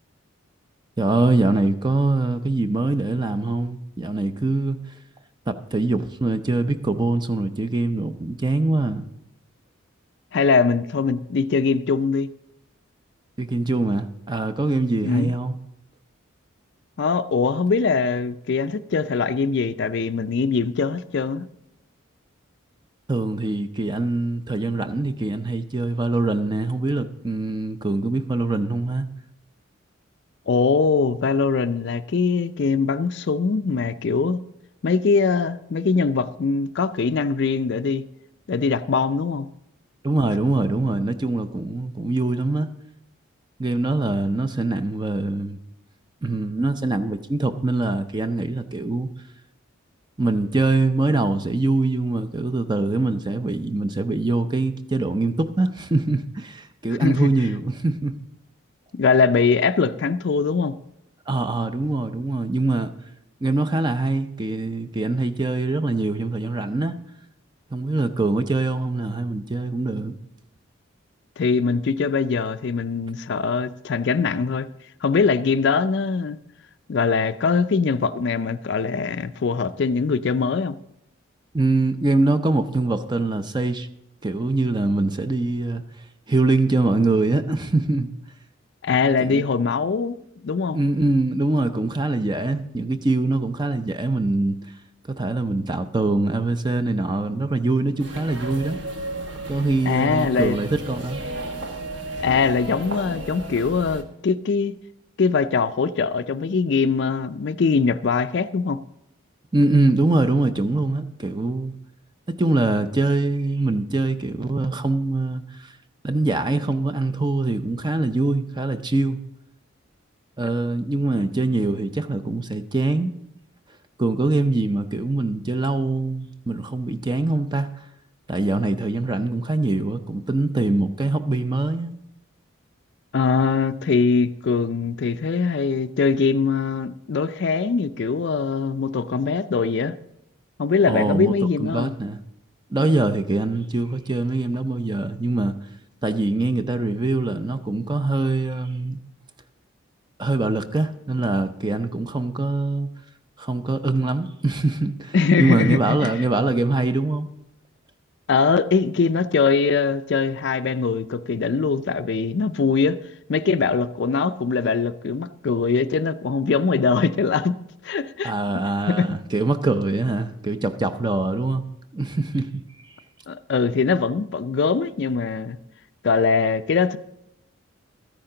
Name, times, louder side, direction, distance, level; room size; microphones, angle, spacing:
voice 1, 1.0-4.8 5.5-9.1 13.4-15.6 23.1-29.1 40.0-42.7 43.6-45.6 46.2-49.1 50.2-58.1 61.3-62.9 63.4-67.0 67.7-70.1 81.5-83.9 84.2-85.9 86.3-88.1 89.2-89.4 90.7-94.6 95.1-98.8 99.5-101.2 109.5-111.7 112.3-115.7 116.0-119.2 120.4-123.1 124.0-127.7 128.3-131.9 140.9-141.3 141.6-142.2 142.7-145.6 146.0-149.0 150.2-152.9 153.4-157.3 168.2-171.6 171.9-172.6, right 2 dB, 20° right, 0.5 m, -23 dB
voice 2, 10.3-12.3 15.0-15.3 17.0-21.5 30.5-34.4 34.8-38.1 38.5-39.5 57.0-57.3 58.9-60.7 71.4-74.7 75.0-76.4 76.9-80.8 88.8-90.2 90.4-90.8 99.9-100.6 102.2-104.8 105.2-108.8 133.1-140.0 140.6-141.9 155.1-156.2 158.3-163.0 163.3-167.6 167.8-168.3 168.9-169.1 173.3-175.6 176.0-177.0, left 5 dB, 55° left, 0.4 m, -22 dB
sound 1, 98.0-104.0, right 1 dB, 55° right, 1.4 m, -34 dB
13.5 x 10.0 x 3.8 m
head